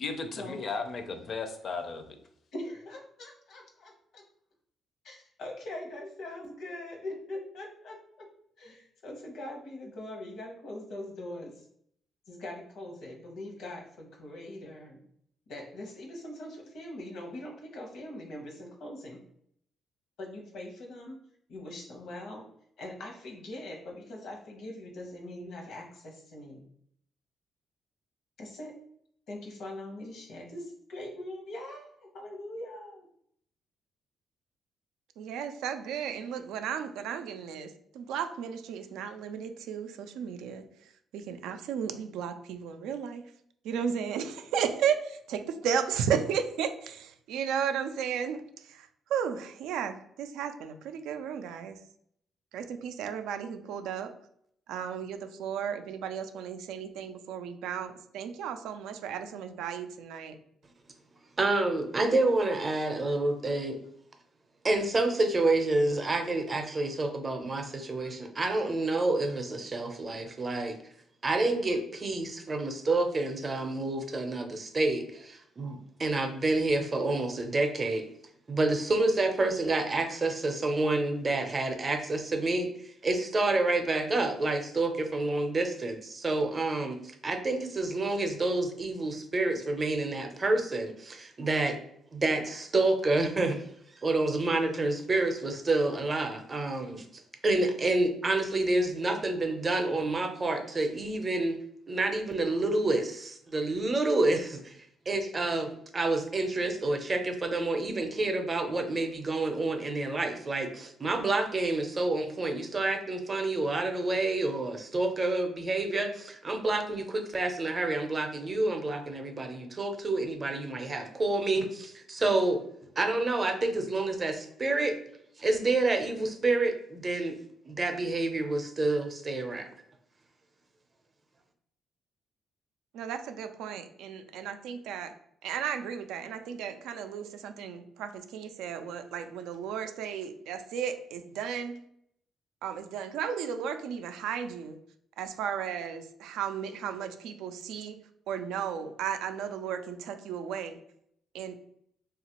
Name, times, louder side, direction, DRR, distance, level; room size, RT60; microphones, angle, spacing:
voice 1, 0.0-2.1, left 4 dB, 50° left, 7 dB, 0.5 m, -35 dB
voice 2, 2.5-4.2 5.0-8.3 8.6-11.7 12.3-15.0 15.5-19.2 20.2-21.2 21.5-22.5 22.8-26.6 28.4-28.8 29.3-33.1, left 1 dB, 75° left, 1 dB, 0.8 m, -42 dB
voice 3, 35.2-43.3 43.6-51.8 52.5-54.1 54.7-60.4 132.9-135.1 135.4-141.8 142.6-144.8 145.2-148.0 148.3-150.8 151.3-151.6, right 7 dB, 90° right, 8 dB, 0.3 m, -34 dB
voice 4, 61.4-63.8 64.6-70.8 71.2-78.0 78.5-91.8 92.1-93.6 94.0-97.1 97.4-101.6 101.9-122.6 123.0-125.0 125.4-127.4 127.7-129.7, right 2 dB, 30° right, 5 dB, 0.5 m, -28 dB
2.9 x 2.4 x 2.9 m, 0.68 s
cardioid pair, 90°, 0 cm